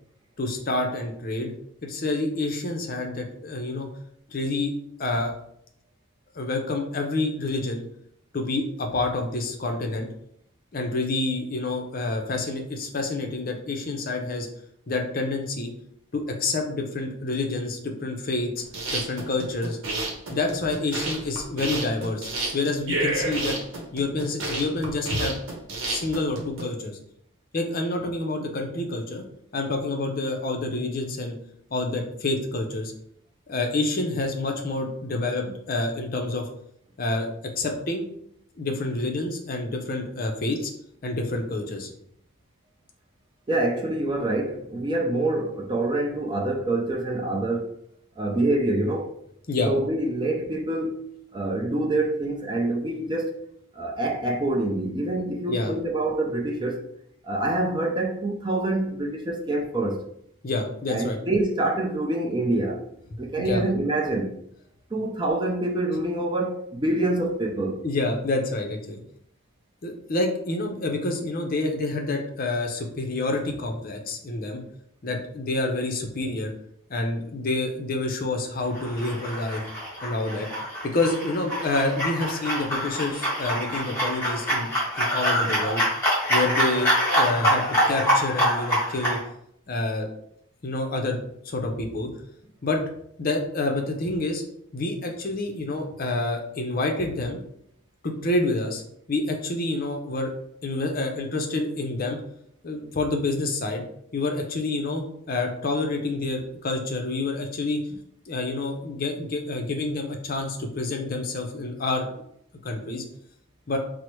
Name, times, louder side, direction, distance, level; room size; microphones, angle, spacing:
voice 1, 0.4-1.5 1.8-3.9 4.3-4.7 5.0-5.3 6.3-7.8 8.3-10.1 10.7-14.5 14.9-15.7 16.1-18.6 18.9-19.8 20.3-23.6 23.9-25.4 25.9-27.0 27.5-29.2 29.5-31.3 31.7-32.9 33.5-36.5 37.0-38.1 38.6-40.7 41.0-41.9 49.5-49.7 55.5-55.7 60.4-61.2 63.4-63.6 67.8-69.0 69.8-74.6 75.0-76.5 76.9-79.6 80.0-80.5 80.9-84.7 85.0-85.8 86.3-86.9 87.2-89.2 89.7-90.1 90.6-91.2 91.4-92.1 92.6-92.8 93.2-94.4 94.7-97.4 98.0-98.8 99.1-100.3 100.6-102.2 102.6-103.8 104.1-107.8 108.3-112.1 112.6-113.0 113.7-113.8, left 2 dB, 45° left, 0.5 m, -28 dB
sound 1, 18.6-26.6, right 2 dB, 65° right, 0.8 m, -30 dB
voice 2, 43.5-47.7 48.2-49.1 49.7-51.0 51.3-53.3 53.7-56.8 57.2-60.0 60.9-62.8 63.2-64.4 64.9-67.8, right 2 dB, 20° right, 0.4 m, -26 dB
sound 2, 78.7-89.2, equal, 10° left, 1.5 m, -25 dB
4.5 x 2.0 x 3.0 m
head